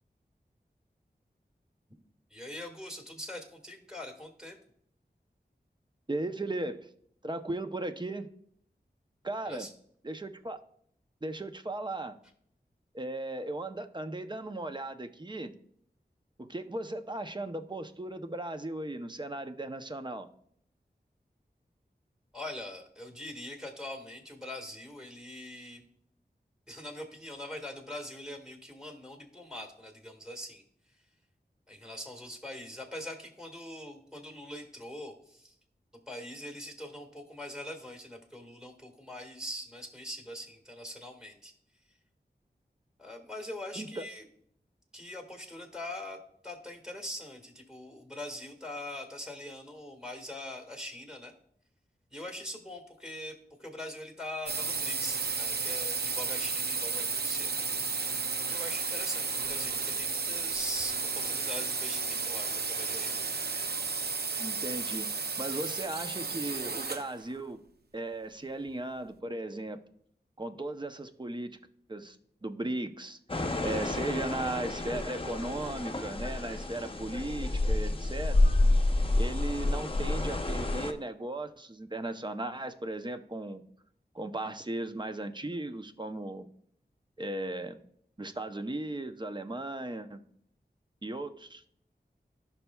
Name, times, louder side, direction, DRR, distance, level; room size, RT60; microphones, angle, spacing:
voice 1, 2.3-4.6 9.5-9.7 22.3-25.8 26.7-30.6 31.7-35.5 36.1-41.5 43.0-44.2 44.9-51.3 52.1-57.8 58.5-63.3, left 1 dB, 5° right, 3 dB, 1.8 m, -42 dB
voice 2, 6.1-6.9 7.2-8.3 9.2-9.7 10.0-10.6 11.2-12.2 12.9-15.6 16.4-20.3 43.8-44.1 64.4-67.6 67.9-69.8 70.4-71.6 71.9-72.2 72.4-73.2 73.6-78.4 79.2-83.6 84.1-86.5 87.2-87.8 88.2-90.2 91.0-91.6, right 2 dB, 25° right, 8 dB, 0.6 m, -36 dB
sound 1, 54.5-67.1, right 4 dB, 70° right, 0.6 m, -33 dB
sound 2, 73.3-80.9, left 2 dB, 30° left, 0.7 m, -29 dB
16.5 x 5.6 x 2.3 m, 0.68 s
wide cardioid pair, 50°, 17 cm